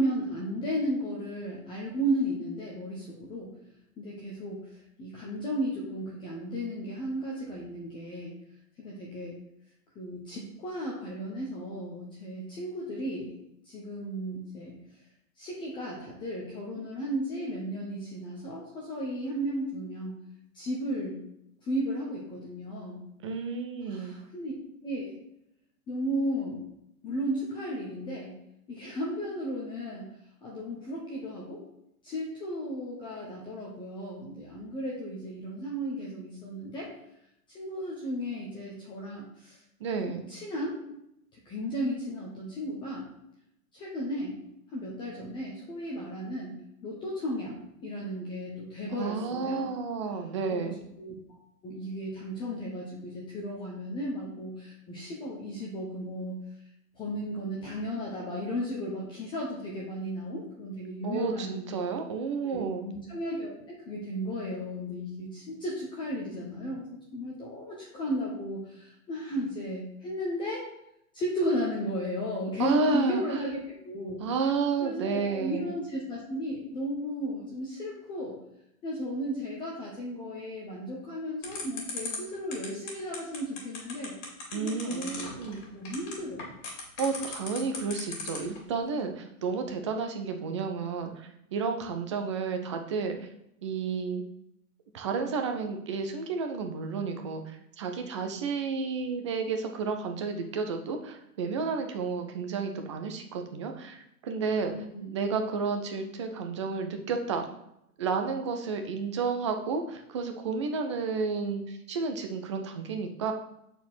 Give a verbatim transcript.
하면 안 되는 거를 알고는 있는데 머릿속으로. 근데 계속 이 감정이 조금 그게 안 되는 게 한 가지가 있는 게 제가 되게 그 집과 관련해서 제 친구들이 지금 이제 시기가 다들 결혼을 한 지 몇 년이 지나서 서서히 한 명, 두 명 집을 구입을 하고 있거든요. 음. 근데 이게 너무 물론 축하할 일인데 이게 한편으로는 아 너무 부럽기도 하고 질투가 나더라고요. 근데 안 그래도 이제 이런 상황이 계속 있었는데 친구 중에 이제 저랑 어 네. 친한 굉장히 친한 어떤 친구가 최근에 한 몇 달 전에 소위 말하는 로또 청약이라는 게 또 돼 버렸어요. 아 그래 네. 가지고 뭐 이게 당첨돼 가지고 이제 들어가면은 막 뭐 뭐 십억, 이십억 뭐 버는 거는 당연하다 막 이런 식으로 막 기사도 되게 많이 나온 그런 되게 어 유명한 진짜요? 네 오. 청약이었는데 그게 된 거예요. 근데 이게 진짜 축하할 일이잖아요. 그래서 정말 너무 축하한다고 막 이제 했는데 질투가 나는 거예요. 계속 아. 비교를 하게 되고. 아 그래서 어 네. 이런 제 자신이 너무 좀 싫고 그냥 저는 제가 가진 거에 만족하면서 그냥 제 스스로 열심히 살았으면 좋겠는데 이게 음. 저로 너무 힘들어요. 어 당연히 그럴 수 있죠. 일단은 너무 대단하신 게 뭐냐면 이런 감정을 다들 이 다른 사람에게 숨기려는 건 물론이고 자기 자신에게서 그런 감정이 느껴져도 외면하는 경우가 굉장히 또 많을 수 있거든요. 근데 음. '내가 그런 질투의 감정을 느꼈다.'라는 것을 인정하고 그것을 고민하는 시는 지금 그런 단계니까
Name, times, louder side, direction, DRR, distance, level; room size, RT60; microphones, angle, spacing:
voice 1, 0.0-3.5 4.0-4.7 5.0-8.4 8.8-9.4 10.0-13.3 13.6-14.8 15.4-20.2 20.5-21.2 21.6-23.1 23.9-24.5 24.8-25.1 25.9-26.6 27.0-28.4 28.7-30.1 30.4-31.6 32.0-36.9 37.5-39.6 40.1-40.7 41.5-43.1 43.7-44.4 44.7-47.6 47.8-49.7 50.5-50.7 51.0-51.4 51.6-56.4 57.0-61.5 62.4-66.8 67.1-70.7 71.1-73.6 73.8-74.3 74.8-78.4 78.8-84.1 84.5-85.4 85.7-86.4 104.4-105.1, equal, 10° left, -4 dB, 0.7 m, -34 dB
voice 2, 23.2-24.2 39.8-40.3 48.9-50.8 61.0-62.9 72.6-73.4 74.2-75.7 84.5-85.6 87.0-93.3 93.6-94.2 94.9-104.8 105.1-107.5 108.0-113.3, right 5 dB, 20° right, 5 dB, 0.5 m, -31 dB
sound 1, 81.4-88.6, left 4 dB, 35° left, 2.6 m, -37 dB
6.8 x 4.5 x 6.1 m, 0.80 s
hypercardioid pair, 155°, 45 cm